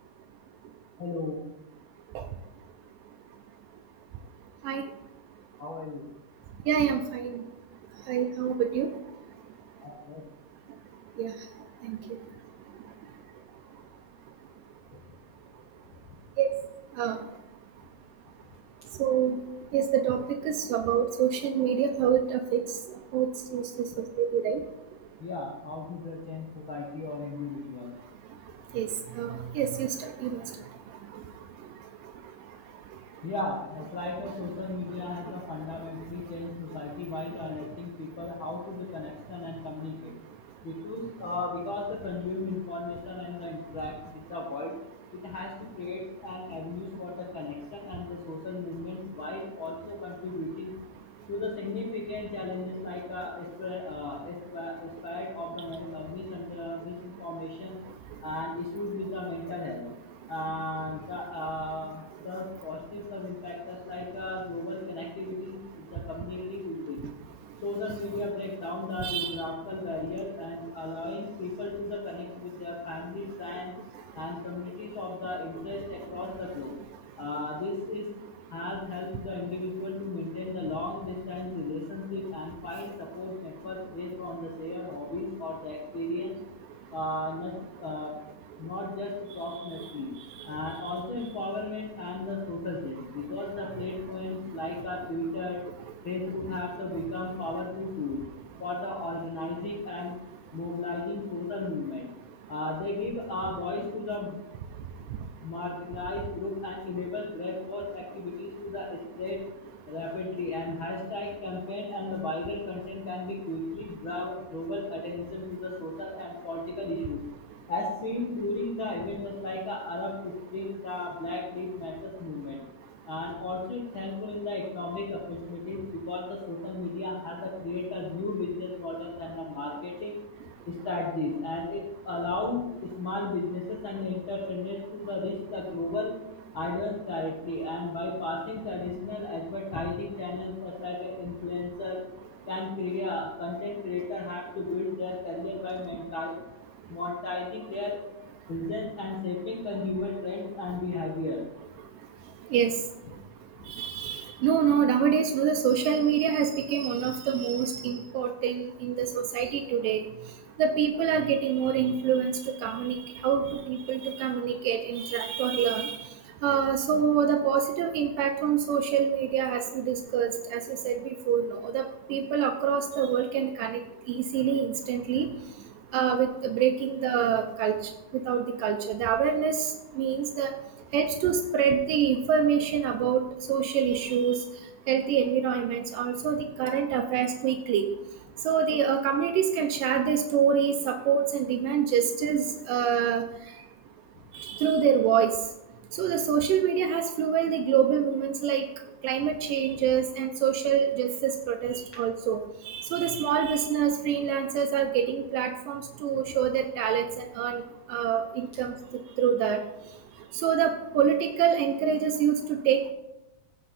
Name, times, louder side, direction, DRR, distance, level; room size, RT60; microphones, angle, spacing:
voice 1, 1.0-1.4 5.6-6.1 9.8-10.2 25.2-27.9 33.2-40.1 40.6-44.7 45.2-50.7 51.3-57.8 58.2-59.9 60.3-67.0 67.6-73.7 74.1-76.7 77.2-78.1 78.5-86.4 86.9-88.1 88.6-90.1 90.5-95.6 96.0-98.2 98.6-100.2 100.5-102.1 102.5-104.4 105.4-109.4 109.9-117.2 117.7-122.6 123.1-130.2 130.7-136.1 136.5-142.0 142.5-146.4 146.9-148.0 148.5-151.4 153.6-153.7 206.3-206.4, left 2 dB, 50° left, -2 dB, 1.6 m, -35 dB
voice 2, 6.7-7.4 8.1-8.9 11.2-11.3 11.9-12.0 16.4-16.5 17.0-17.2 19.0-19.4 19.7-20.2 20.5-22.6 23.1-23.6 24.2-24.6 28.7-28.9 29.2-30.3 69.0-69.4 89.8-89.9 152.5-152.7 153.7-160.0 160.6-162.3 162.6-163.0 163.2-166.0 166.4-171.8 172.1-173.8 174.1-175.3 175.9-177.8 178.3-179.6 180.0-180.5 180.9-183.2 183.5-184.4 184.9-187.8 188.5-193.2 194.3-195.3 196.0-198.7 199.0-202.4 202.7-207.6 207.9-208.7 209.2-209.6 210.4-212.9, right 8 dB, 90° right, 5 dB, 2.3 m, -26 dB
15.5 x 6.4 x 4.0 m, 0.93 s
omnidirectional pair, 3.9 m